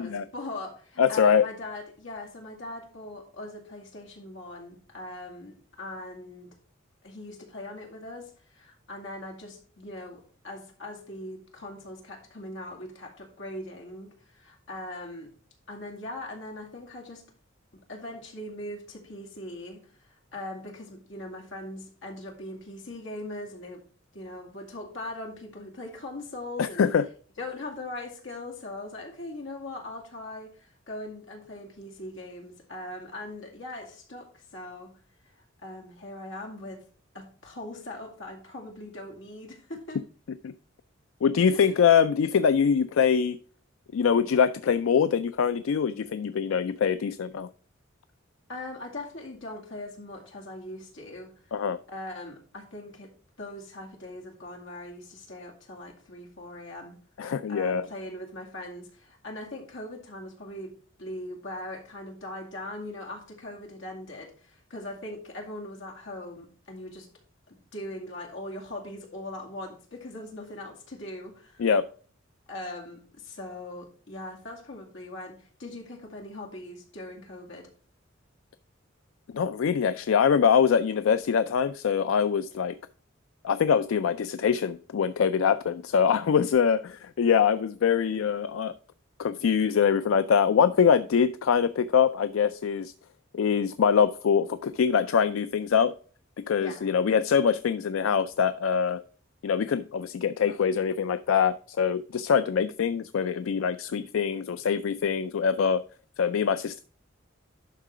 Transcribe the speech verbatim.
Yeah. But that's um, all right. My dad, yeah. So my dad bought us a PlayStation One, um, and he used to play on it with us. And then I just, you know, as as the consoles kept coming out, we'd kept upgrading, um, and then yeah, and then I think I just eventually moved to P C, um, because you know my friends ended up being P C gamers, and they, you know, would talk bad on people who play consoles and don't have the right skills. So I was like, okay, you know what, I'll try go and, and play in P C games, um, and yeah, it stuck. So um, here I am with a whole setup that I probably don't need. Well, do you think um, do you think that you, you play, you know, would you like to play more than you currently do, or do you think you you know you play a decent amount? Um, I definitely don't play as much as I used to. Uh-huh. Um, I think it, those type of days have gone where I used to stay up till like three, four a.m. um, yeah. playing with my friends. And I think COVID time was probably where it kind of died down, you know, after COVID had ended. Because I think everyone was at home and you were just doing like all your hobbies all at once because there was nothing else to do. Yeah. Um. So yeah, that's probably when. Did you pick up any hobbies during COVID? Not really, actually. I remember I was at university that time, so I was like, I think I was doing my dissertation when COVID happened. So I was, uh, yeah, I was very uh, confused and everything like that. One thing I did kind of pick up, I guess, is. is my love for, for cooking, like trying new things out, because, yeah. you know, we had so much things in the house that, uh, you know, we couldn't obviously get takeaways or anything like that. So just tried to make things, whether it be like sweet things or savory things, whatever. So me and my sister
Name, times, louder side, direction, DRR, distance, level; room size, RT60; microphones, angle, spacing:
voice 1, 0.0-6.6 7.0-15.3 15.7-17.2 17.7-23.8 24.1-26.8 27.4-34.9 35.4-36.8 37.1-40.0 41.5-41.7 48.5-51.5 51.9-53.1 53.4-57.0 57.5-60.7 61.0-67.1 67.5-71.7 72.5-77.7 96.6-96.8, left 1 dB, 70° left, 0 dB, 2.3 m, -40 dB
voice 2, 1.0-1.5 26.6-27.0 40.4-40.5 41.2-43.4 43.9-47.5 51.5-51.8 57.2-57.9 71.6-71.8 79.3-82.7 83.4-88.7 89.2-92.9 93.3-95.9 96.5-99.0 99.4-105.8 106.2-106.8, left 7 dB, 90° left, 13 dB, 0.4 m, -24 dB
11.5 x 3.8 x 4.8 m, 0.42 s
head